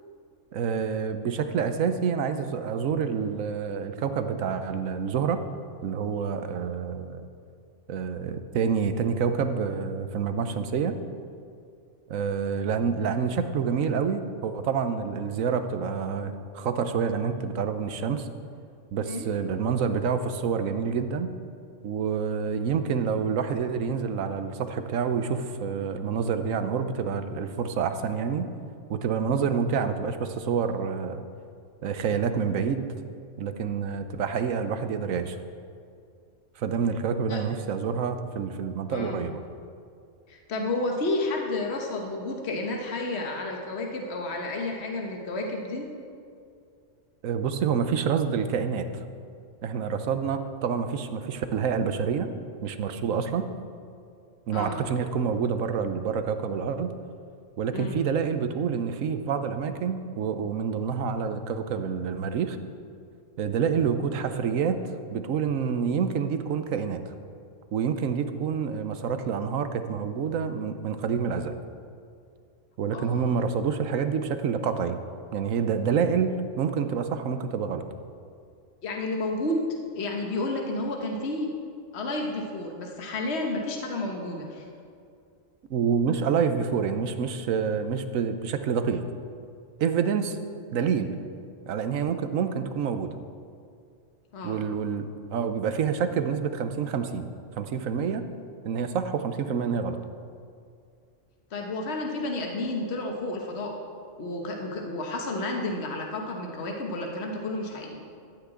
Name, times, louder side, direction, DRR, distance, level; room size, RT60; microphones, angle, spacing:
voice 1, 0.5-5.4 5.8-7.2 7.9-11.0 12.1-18.3 18.9-21.3 21.8-28.5 28.9-31.2 31.8-32.9 33.4-35.4 36.6-39.4 47.2-48.9 49.6-52.3 52.6-53.5 54.5-56.9 57.6-62.6 63.4-64.8 65.1-67.1 67.7-71.5 72.8-75.0 75.3-77.8 85.7-89.0 89.8-90.4 90.7-91.1 91.7-93.1 94.4-97.2 97.6-98.2 98.6-100.0, right 6 dB, 85° right, 9 dB, 1.2 m, -27 dB
voice 2, 40.3-45.9 54.5-54.8 57.7-58.0 72.9-73.3 78.8-79.6 79.9-81.5 81.9-84.7 94.3-94.6 101.5-103.7 104.2-108.0, left 2 dB, 55° left, 1 dB, 1.4 m, -31 dB
13.5 x 6.0 x 8.3 m, 2.4 s
omnidirectional pair, 1.3 m